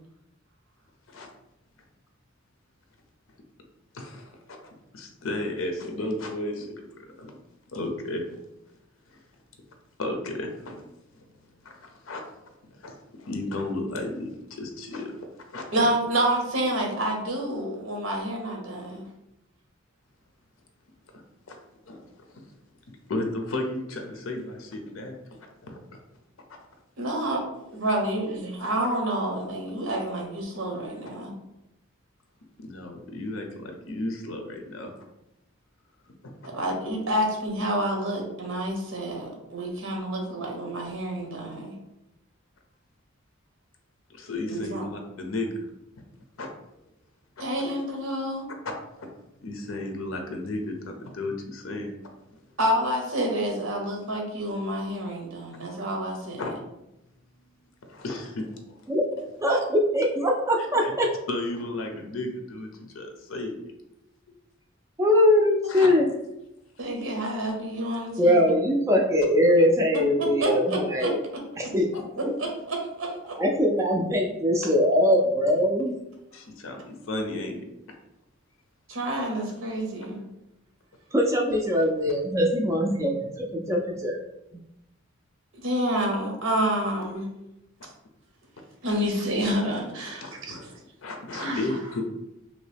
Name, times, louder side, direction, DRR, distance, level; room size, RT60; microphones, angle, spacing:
voice 1, 3.9-4.6 4.9-7.3 7.7-8.3 9.1-9.2 10.0-10.8 11.1-11.2 11.6-12.2 12.7-15.9 21.5-21.6 21.9-22.1 22.3-22.4 23.1-25.8 28.7-28.8 32.6-34.9 44.1-45.6 46.4-46.5 47.4-47.5 48.6-48.7 49.0-49.1 49.4-51.9 56.4-56.5 57.9-58.8 59.2-59.6 60.6-60.9 61.3-63.5 65.6-65.9 71.9-72.0 76.3-77.6 81.8-81.9 90.1-92.0, left 2 dB, 85° left, 4 dB, 0.5 m, -34 dB
voice 2, 15.7-19.0 27.0-31.3 36.4-41.7 44.5-44.9 47.4-48.5 52.6-56.4 66.8-68.4 70.2-71.1 72.2-73.3 78.9-80.2 85.6-87.3 88.8-90.6 91.3-91.8, right 1 dB, 85° right, 0 dB, 0.8 m, -28 dB
voice 3, 59.4-61.1 65.0-66.1 68.2-71.2 71.6-71.9 72.2-72.3 73.4-75.9 81.1-84.2, equal, 15° right, 0 dB, 0.3 m, -22 dB
2.9 x 2.7 x 3.3 m, 0.88 s
head